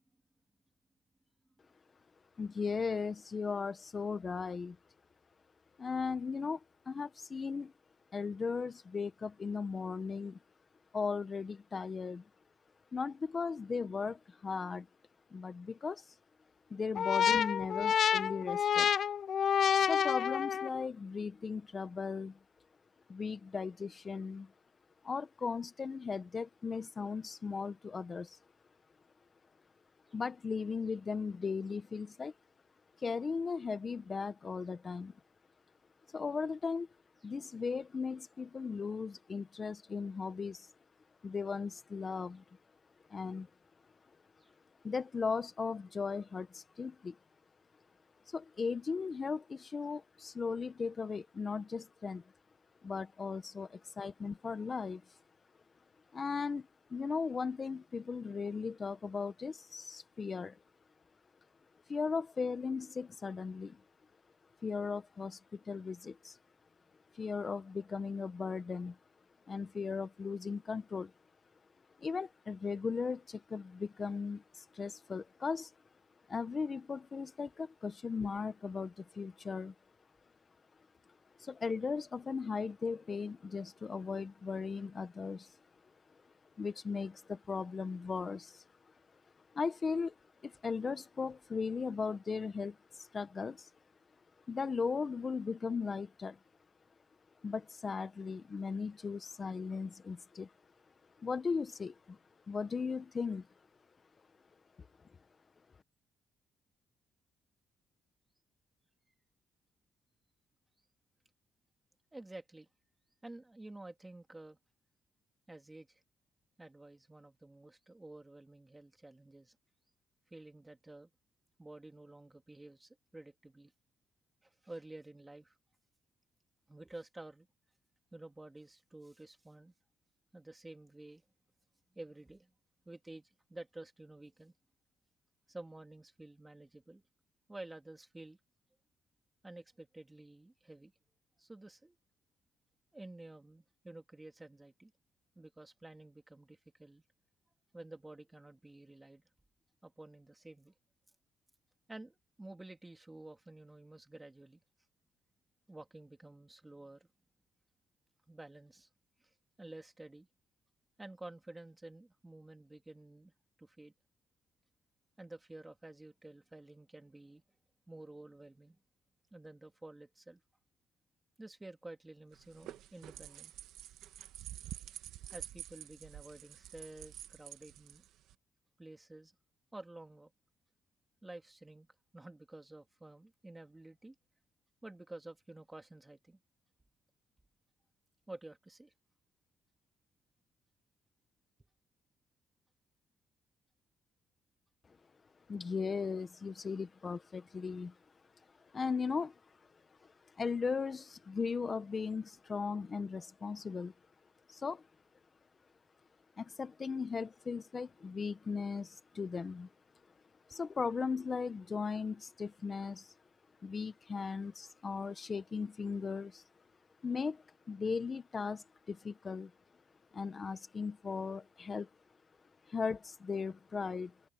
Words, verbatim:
Yes, you are so right. And you know, I have seen elders wake up in the morning already tired, not because they worked hard, but because their body never fully rested. So, problems like breathing trouble, weak digestion, or constant headache may sound small to others, but living with them daily feels like carrying a heavy bag all the time. So, over the time, this weight makes people lose interest in hobbies they once loved, and that loss of joy hurts deeply. So, aging health issues slowly take away not just strength but also excitement for life. And you know, one thing people rarely talk about is fear fear of falling sick suddenly, fear of hospital visits, fear of becoming a burden, and fear of losing control. Even a regular checkup become stressful because every report feels like a question mark about the future. So elders often hide their pain just to avoid worrying others, which makes the problem worse. I feel if elders spoke freely about their health struggles, the load will become lighter. But sadly, many choose silence instead. What do you say? What do you think? Exactly. And you know, I think uh, as age advice, one of the most overwhelming health challenges, feeling that the body no longer behaves predictably. Earlier in life, we trust our you know bodies to respond the same way every day. With age, that trust you know weakens. Some mornings feel manageable, while others feel unexpectedly heavy. So this in um, you know creates anxiety because planning become difficult when the body cannot be relied upon in the same way. And mobility issue often you know emerge gradually. Walking becomes slower, balance less steady, and confidence in movement begin to fade. And the fear of, as you tell, failing can be more overwhelming than the fall itself. This fear quietly limits you know independence as people begin avoiding stress, crowded places, or long walk. Life shrink not because of um, inability, but because of you know cautions. I think. What you have to say? Yes, you said it perfectly. And you know, elders grew up being strong and responsible. So, accepting help feels like weakness to them. So, problems like joint stiffness, weak hands, or shaking fingers make daily tasks difficult, and asking for help hurts their pride.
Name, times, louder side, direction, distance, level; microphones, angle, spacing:
voice 1, 2.4-4.8 5.8-7.7 8.1-10.4 10.9-12.2 12.9-14.9 15.3-16.2 16.7-18.9 19.8-22.4 23.1-24.5 25.0-28.4 30.1-32.3 33.0-35.1 36.1-36.9 37.2-40.7 41.2-42.4 43.1-43.5 44.8-47.2 48.3-52.2 52.8-55.2 56.1-60.6 61.9-63.8 64.6-66.4 67.1-69.0 69.5-71.1 72.0-75.7 76.3-79.7 81.4-85.6 86.6-88.6 89.5-90.1 90.4-93.7 94.5-96.4 97.4-100.5 101.2-102.2 102.5-103.5 195.5-197.9 198.7-199.3 200.4-203.9 204.5-204.8 206.4-209.7 210.5-213.1 213.6-216.4 217.0-219.5 220.1-221.9 222.7-224.1, left 5 dB, 35° left, 1.2 m, -37 dB
sound 1, 16.9-20.8, left 8 dB, 60° left, 0.5 m, -29 dB
voice 2, 112.1-112.7 113.2-114.6 115.5-116.0 116.6-119.6 120.3-121.1 121.6-123.7 124.4-125.6 126.7-127.5 128.1-129.7 130.3-131.2 131.9-132.5 132.9-134.5 135.5-137.0 137.5-138.4 139.4-140.9 141.4-142.0 142.9-144.9 145.4-147.0 147.7-149.2 149.8-150.7 151.9-154.6 155.7-157.1 158.3-158.9 159.2-159.3 159.6-160.3 161.0-163.3 163.6-163.9 165.2-167.4 167.9-168.8 169.3-170.4 171.4-173.5 175.3-178.0 178.8-179.3 179.7-180.3 181.2-181.9 182.1-184.2 184.8-186.4 188.3-188.9, right 2 dB, 15° right, 3.5 m, -51 dB
sound 2, 172.3-178.4, right 12 dB, 90° right, 1.8 m, -48 dB
cardioid pair, 90°, 0 cm